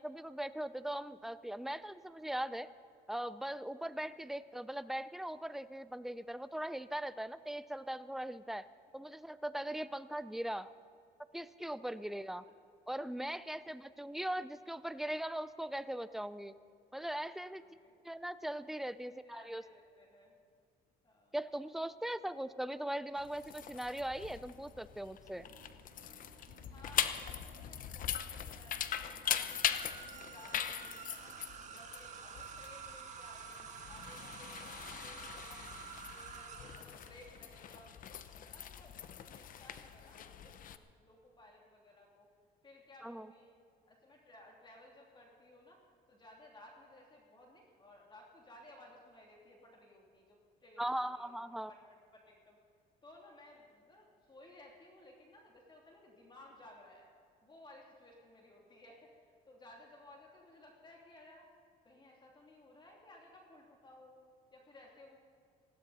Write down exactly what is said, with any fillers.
कभी कोई बैठे होते तो हम अ, मैं तो जैसे मुझे याद है अ, बस ऊपर बैठ के देख मतलब बैठ के ना ऊपर देखते थे पंखे की तरफ, वो थोड़ा हिलता रहता है ना, तेज चलता है तो थोड़ा हिलता है, तो मुझे ऐसा लगता था अगर ये पंखा गिरा तो किसके ऊपर गिरेगा, और मैं कैसे बचूंगी, और जिसके ऊपर गिरेगा मैं उसको कैसे बचाऊंगी। मतलब ऐसे ऐसी चीजें जो है ना चलती रहती है सिनारियोस। क्या तुम सोचते हो ऐसा कुछ, कभी तुम्हारे दिमाग में ऐसी कोई सिनारियो आई है, तुम पूछ सकते हो मुझसे। हाँ मतलब मुझे भी ऐसे बहुत बार ऐसा है कि कभी कभी ऐसा लगता है कि यार मतलब एक अलग तरह के रूप आ गए हैं, आधे घंटे में ना चेंज हो गए हैं, तो मतलब ब्रेक लगेगा बीच बीच में ना, तो बहुत कुछ नुकसान है ना ये लोको पायलट वगैरह को। फिर क्या हाँ हाँ। कभी ऐसे मैं ट्रैवल जब करती हूँ ना, तो ज्यादा रात में तो ऐसे बहुत नहीं, और रात को ज्यादा आवाजें सुनाई देती है पटरियों की, जो हाँ ट्रेन हाँ चलती हाँ है हाँ हाँ। पट पट पट एकदम। तो ना मैं ना सोई रहती हूँ, लेकिन ना जैसे होता है ना कि दिमाग जाग रहा है, वो वाली सिचुएशन मेरी होती है। तो ज्यादा जब आवाज होती है मुझे लगता है कि यार कहीं ऐसा तो नहीं हो रहा है कि आगे का पुल टूटा हो, या फिर ऐसे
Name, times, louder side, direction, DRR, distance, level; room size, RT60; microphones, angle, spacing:
voice 1, 0.0-2.7 3.1-8.7 8.9-10.7 11.3-12.4 12.9-16.5 16.9-17.6 18.0-19.6 21.3-25.5 43.0-43.3 50.8-51.7, right 1 dB, ahead, 14 dB, 0.5 m, -40 dB
voice 2, 13.3-13.7 14.9-15.0 17.4-17.9 19.0-20.4 21.0-21.6 26.6-29.6 29.9-31.4 31.7-35.7 36.0-37.9 38.3-42.3 42.6-43.5 43.9-45.8 46.1-51.3 51.7-52.6 53.0-57.1 57.4-61.5 61.8-64.2 64.5-65.2, left 1 dB, 25° left, -1 dB, 2.9 m, -58 dB
sound 1, 23.2-40.8, left 9 dB, 55° left, 0.8 m, -41 dB
sound 2, 25.3-31.9, right 9 dB, 65° right, 1.0 m, -63 dB
sound 3, 29.2-38.2, right 6 dB, 45° right, 1.8 m, -50 dB
20.0 x 16.0 x 4.2 m, 2.3 s
cardioid pair, 110°, 17 cm